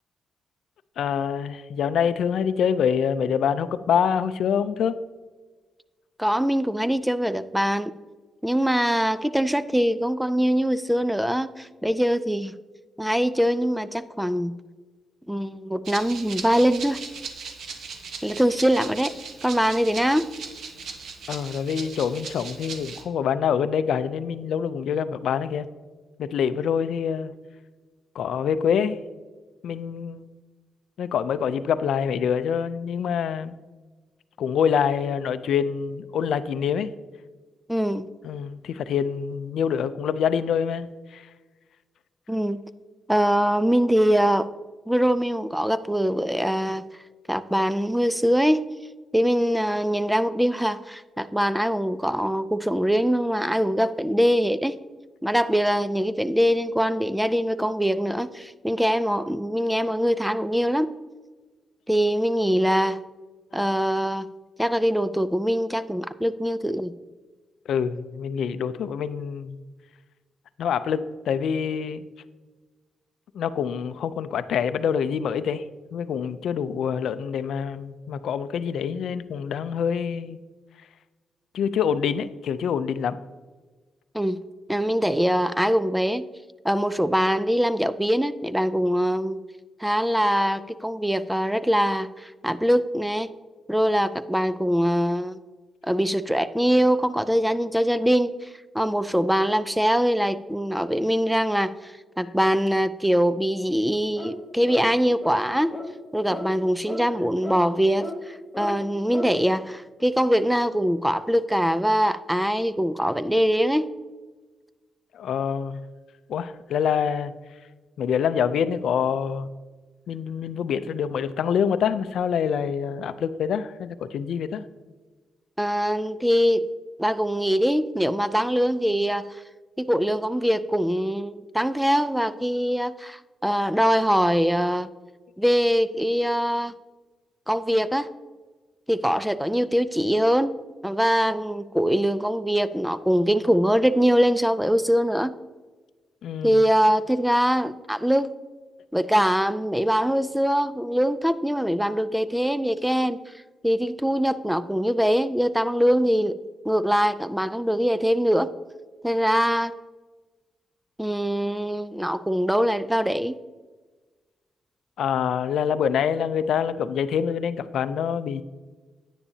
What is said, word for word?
À, dạo này thường hay đi chơi với ờ, mấy đứa bạn hồi cấp ba hồi xưa không Thước? Có, mình cũng hay đi chơi với các bạn, nhưng mà cái tần suất thì không còn nhiều như hồi xưa nữa. Bây giờ thì hay đi chơi nhưng mà chắc khoảng ừm, một năm vài lần thôi, là thường xuyên lắm rồi đấy. Còn bạn thì thế nào? Ờ, tại vì chỗ mình sống thì cũng không có bạn nào ở gần đây cả, cho nên mình lâu lâu cũng chưa gặp các bạn ấy kìa. Đợt lễ vừa rồi thì ờ, có về quê, mình mới có mới có dịp gặp lại mấy đứa cho, nhưng mà cũng ngồi lại nói chuyện, ôn lại kỷ niệm ấy. Ừ. Ừ, thì phát hiện nhiều đứa cũng lập gia đình rồi mà. Ừ. Ờ, mình thì ờ, vừa rồi mình cũng có gặp vừa với à, các bạn hồi xưa ấy, thì mình à, nhận ra một điều là các bạn ai cũng có cuộc sống riêng, nhưng mà ai cũng gặp vấn đề hết đấy, mà đặc biệt là những cái vấn đề liên quan đến gia đình và công việc nữa. Mình nghe mọi mình nghe mọi người than cũng nhiều lắm, thì mình nghĩ là ờ, chắc là cái độ tuổi của mình chắc cũng áp lực nhiều thứ. Ừ, mình nghĩ độ tuổi của mình nó áp lực, tại vì nó cũng không còn quá trẻ, bắt đầu là cái gì mới thế, với cũng chưa đủ ờ, lớn để mà mà có một cái gì đấy, nên cũng đang hơi chưa chưa ổn định ấy, kiểu chưa ổn định lắm. Ừ. À, mình thấy ờ, ai cũng vậy. Ờ, một số bạn đi làm giáo viên á, mấy bạn cũng uh, khá là cái công việc ờ, rất là áp lực nè, rồi là các bạn cũng uh, bị stress nhiều, không có thời gian dành cho gia đình. Ờ, một số bạn làm sale thì lại nói với mình rằng là các bạn ờ, kiểu bị dí kê pi ai nhiều quá, rồi các bạn cũng sinh ra muốn bỏ việc. Ờ, mình thấy ờ, cái công việc nào cũng có áp lực cả, và ai thì cũng có vấn đề riêng ấy. ờ Ủa, là là mấy đứa làm giáo viên thì có, mình mình có biết là được mới được tăng lương mà ta, mà sao lại lại áp lực vậy ta, hay là có chuyện gì vậy ta? À, thì bà cũng nghĩ đi, nếu mà tăng lương thì à, cái khối lượng công việc cũng tăng theo, và cái à, đòi hỏi à, về cái à, công việc á thì có sẽ có nhiều tiêu chí hơn, và khối lượng công việc nó cũng kinh khủng hơn rất nhiều lên so với hồi xưa nữa. Thì Ừ. uh, thật ra áp lực, với cả mấy bạn hồi xưa lương thấp nhưng mà mấy bạn được dạy thêm dạy kèm, thì, thì thu nhập nó cũng như vậy. Giờ tăng bằng lương thì ngược lại các bạn không được cái dạy thêm nữa, thật ra ừm, nó cũng đâu lại vào đấy. À, là là bữa nay là người ta là cấm dạy thêm, cho nên các bạn nó bị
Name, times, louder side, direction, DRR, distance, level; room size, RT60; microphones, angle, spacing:
voice 1, 1.0-5.0 21.3-25.7 26.2-27.3 28.2-29.0 29.6-30.3 31.0-33.5 34.4-36.9 38.2-41.3 67.7-69.6 70.6-72.0 73.3-75.6 75.9-80.4 81.5-83.2 115.1-115.8 116.3-117.3 118.0-119.5 120.1-124.6 146.2-146.6 165.0-168.4, left 7 dB, 80° left, 13 dB, 0.4 m, -26 dB
voice 2, 6.2-7.9 8.4-12.5 13.0-14.5 15.3-17.0 18.2-19.1 19.4-20.3 37.7-38.1 42.3-42.6 43.1-44.5 44.9-46.9 47.3-48.6 49.1-54.8 55.2-60.9 61.9-63.0 63.5-64.3 64.6-66.9 84.1-84.4 84.7-86.2 86.6-89.4 89.8-93.3 93.7-95.4 95.8-98.5 98.7-105.7 106.1-113.9 125.6-126.7 127.0-129.3 129.8-134.9 135.4-136.7 137.5-138.1 138.9-140.5 140.8-145.3 146.4-148.3 148.9-153.2 153.6-156.4 156.6-158.5 159.0-159.7 161.0-163.4, equal, 5° right, 14 dB, 0.4 m, -23 dB
Rattle (instrument), 15.8-23.0, right 5 dB, 75° right, 1.1 m, -38 dB
sound 1, 104.2-104.4 104.7-104.9 105.2-105.4 105.7-105.9 106.3-106.5 106.9-107.0 107.4-107.6 108.0-108.2 108.5-108.7 109.1-109.3, left 1 dB, 15° left, 1.4 m, -34 dB
9.9 x 9.8 x 2.8 m, 1.3 s
cardioid pair, 95°, 0 cm